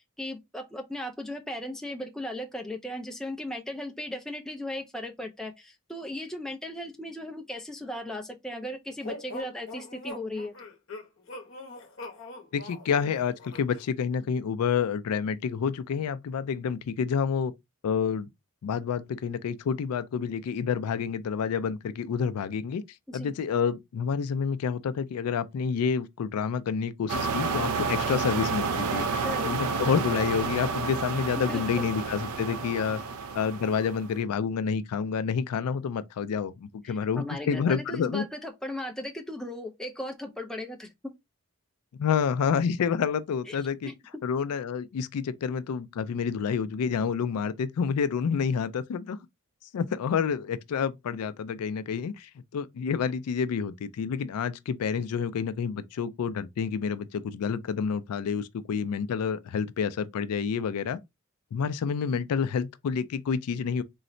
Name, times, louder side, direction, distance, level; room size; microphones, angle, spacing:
voice 1, 0.2-10.5 23.1-23.3 29.2-29.5 31.4-31.9 36.8-40.9 43.5-43.6 43.8-43.9, left 1 dB, ahead, 0.4 m, -37 dB
sound 1, 9.0-13.9, left 2 dB, 60° left, 0.8 m, -42 dB
voice 2, 12.5-17.5 17.8-18.3 18.6-22.8 23.1-33.0 33.4-38.2 42.0-43.9 44.2-49.2 49.7-61.0 61.5-63.8, left 6 dB, 85° left, 0.4 m, -29 dB
sound 2, 27.1-34.1, right 4 dB, 80° right, 0.5 m, -30 dB
3.9 x 2.1 x 2.5 m
head